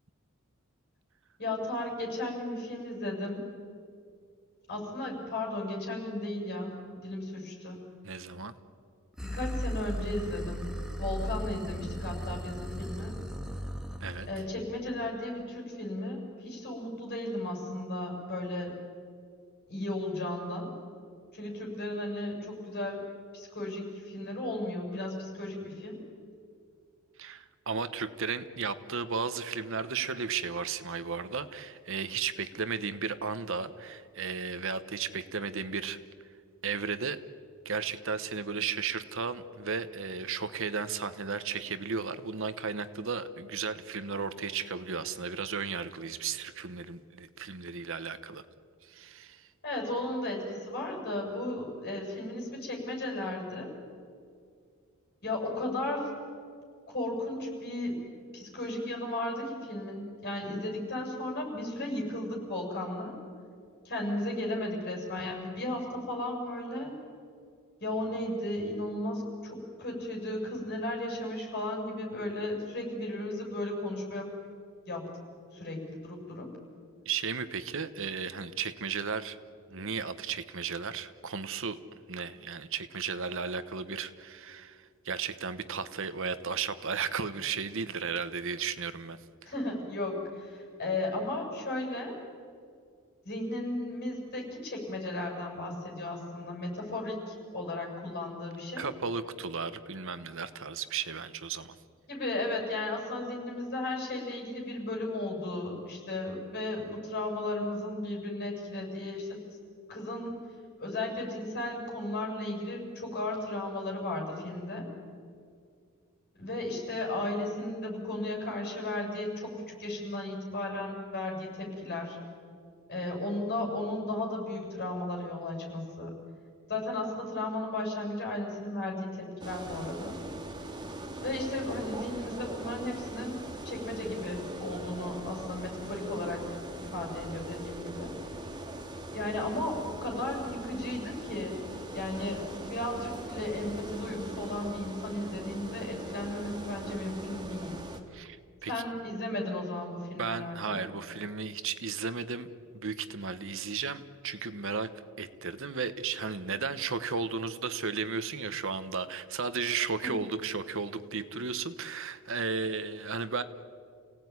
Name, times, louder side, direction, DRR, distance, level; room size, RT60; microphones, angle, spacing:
voice 1, 1.4-3.5 4.7-7.8 9.2-10.7 11.0-13.1 14.3-18.7 19.7-20.7 21.3-23.0 23.3-26.0 49.6-53.7 55.2-56.1 56.9-58.0 58.3-63.2 63.8-67.0 67.8-74.3 74.9-75.1 75.5-76.5 89.4-92.2 93.2-98.9 102.1-109.4 109.9-110.4 110.8-114.9 116.4-122.2 122.9-126.1 126.7-130.1 131.2-136.4 136.8-138.1 139.1-141.6 141.9-147.7 148.7-150.8 160.0-160.1, left 1 dB, 45° left, 0 dB, 7.4 m, -35 dB
voice 2, 8.0-8.5 14.0-14.3 27.2-36.0 36.6-37.2 37.6-48.4 48.8-49.5 77.0-79.4 79.7-81.8 82.1-89.2 98.8-101.8 148.1-148.7 150.2-154.9 155.2-163.4, right 5 dB, 60° right, 12 dB, 1.1 m, -34 dB
sound 1, 9.2-14.4, equal, 5° right, 1.6 m, -36 dB
sound 2, 129.4-148.0, right 1 dB, 20° right, 2.0 m, -41 dB
29.0 x 17.5 x 9.7 m, 2.2 s
head